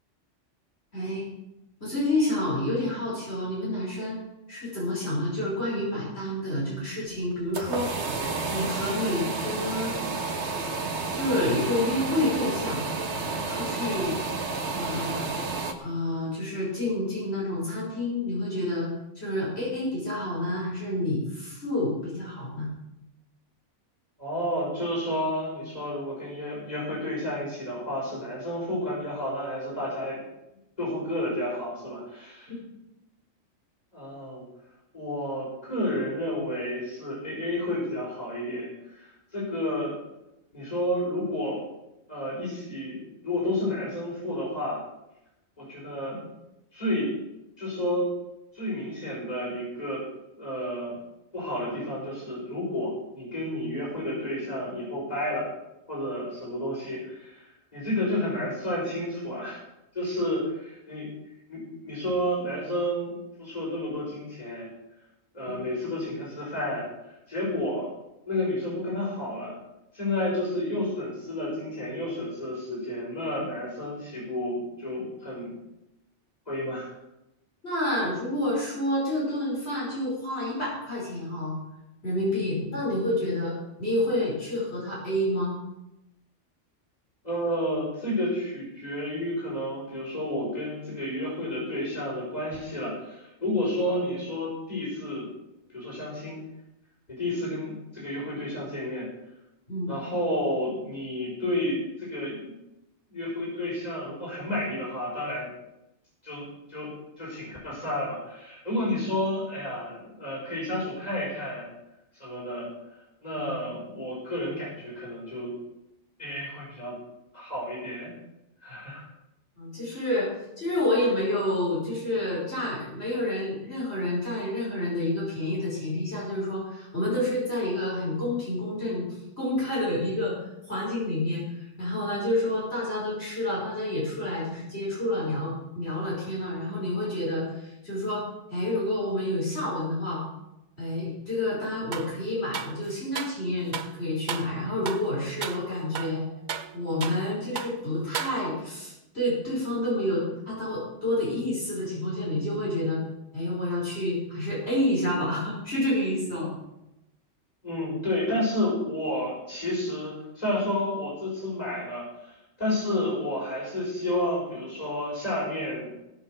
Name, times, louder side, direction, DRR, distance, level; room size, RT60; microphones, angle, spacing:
voice 1, 0.9-1.2 1.8-4.2 4.5-7.9 8.5-9.9 11.1-12.8 13.5-14.2 14.8-15.3 15.8-18.9 19.2-22.7 65.5-65.6 77.6-81.5 82.0-85.5 99.7-99.9 113.3-113.5 119.6-120.3 120.6-129.0 129.4-130.4 130.6-138.2 138.5-140.2 140.8-146.2 146.7-153.0 153.3-156.5, left 1 dB, 60° left, -6 dB, 5.6 m, -29 dB
hand dryer, 7.2-15.7, right 3 dB, 65° right, 1.6 m, -31 dB
voice 2, 24.2-30.2 30.8-32.5 33.9-34.4 34.9-40.0 40.5-41.7 42.1-44.8 45.6-46.2 46.7-47.1 47.6-48.1 48.5-50.0 50.4-51.0 51.3-55.5 55.9-57.5 57.7-59.6 59.9-61.1 61.5-64.7 65.3-66.9 67.3-67.9 68.3-69.6 69.9-75.5 76.5-76.9 87.2-95.3 95.7-96.4 97.1-99.1 99.9-102.5 103.1-105.5 106.2-111.7 112.1-112.7 113.2-115.5 116.2-117.0 117.3-118.1 118.6-119.0 119.9-120.1 157.6-165.9, left 1 dB, 35° left, -6 dB, 5.7 m, -31 dB
sound 1, 141.9-142.1 142.5-143.4 143.7-144.0 144.3-144.6 144.9-145.1 145.4-145.6 145.9-147.3 147.6-147.8 148.1-148.7, right 7 dB, 50° right, 0.6 m, -35 dB
17.0 x 6.5 x 6.5 m, 0.90 s
omnidirectional pair, 1.2 m